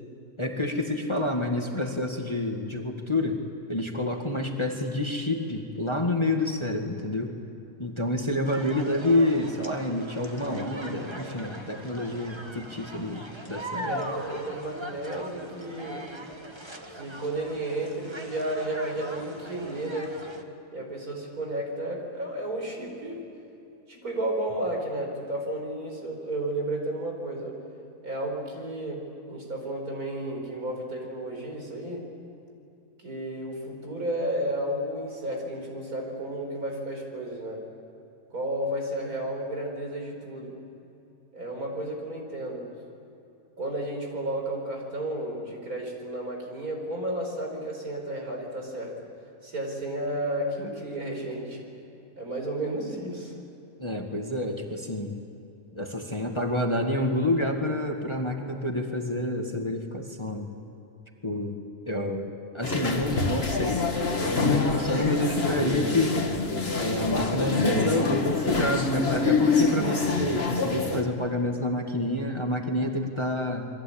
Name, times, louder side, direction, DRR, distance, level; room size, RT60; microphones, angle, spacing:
voice 1, 0.4-3.4 3.7-7.3 7.8-14.0 53.8-55.2 55.7-60.5 61.2-63.9 64.4-66.2 66.8-73.7, left 1 dB, 20° left, 2 dB, 1.8 m, -28 dB
sound 1, 8.4-20.4, right 1 dB, 20° right, 1.7 m, -40 dB
voice 2, 13.8-16.1 16.9-20.2 20.7-23.2 23.9-27.5 28.0-32.0 33.0-37.6 38.3-40.5 41.3-42.7 43.6-48.9 49.4-51.6 52.2-53.3, right 1 dB, 65° right, 1 dB, 5.2 m, -32 dB
sound 2, 62.6-71.0, left 3 dB, 40° left, 2.2 m, -26 dB
28.5 x 22.5 x 8.7 m, 2.8 s
omnidirectional pair, 1.6 m